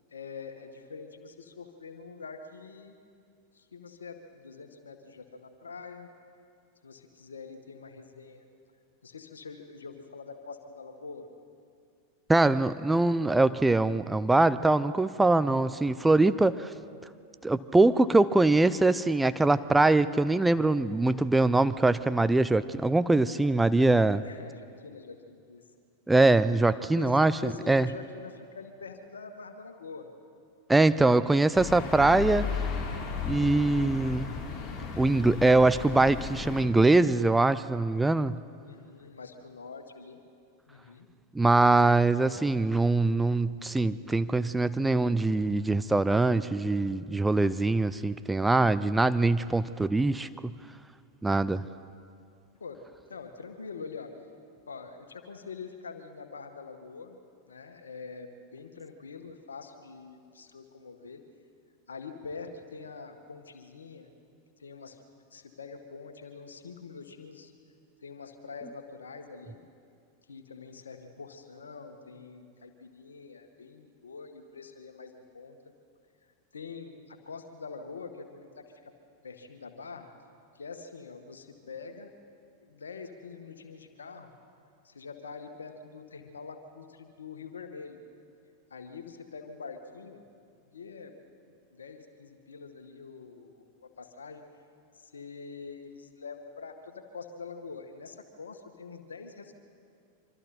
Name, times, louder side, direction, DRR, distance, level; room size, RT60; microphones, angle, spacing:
voice 1, 0.1-2.9 3.5-6.1 6.8-8.4 9.0-11.3 24.2-25.6 26.9-30.1 38.6-40.2 40.7-41.1 52.6-54.1 54.7-57.2 57.5-61.2 61.9-64.1 64.6-65.0 65.3-67.5 68.0-69.6 70.3-75.7 76.5-78.7 79.2-80.1 80.6-82.1 82.6-84.3 84.8-88.0 88.7-90.2 90.7-91.2 91.7-94.4 94.9-99.5, left 5 dB, 75° left, 7 dB, 1.8 m, -45 dB
voice 2, 12.3-16.7 17.4-24.2 26.1-27.9 30.7-32.4 33.3-34.3 35.0-38.3 41.3-50.3 51.2-51.7, right 2 dB, 10° right, 13 dB, 0.5 m, -23 dB
sound 1, 31.5-36.6, left 6 dB, 25° left, 5.2 m, -35 dB
25.0 x 25.0 x 4.5 m, 2.4 s
figure-of-eight pair, 90°, 0 cm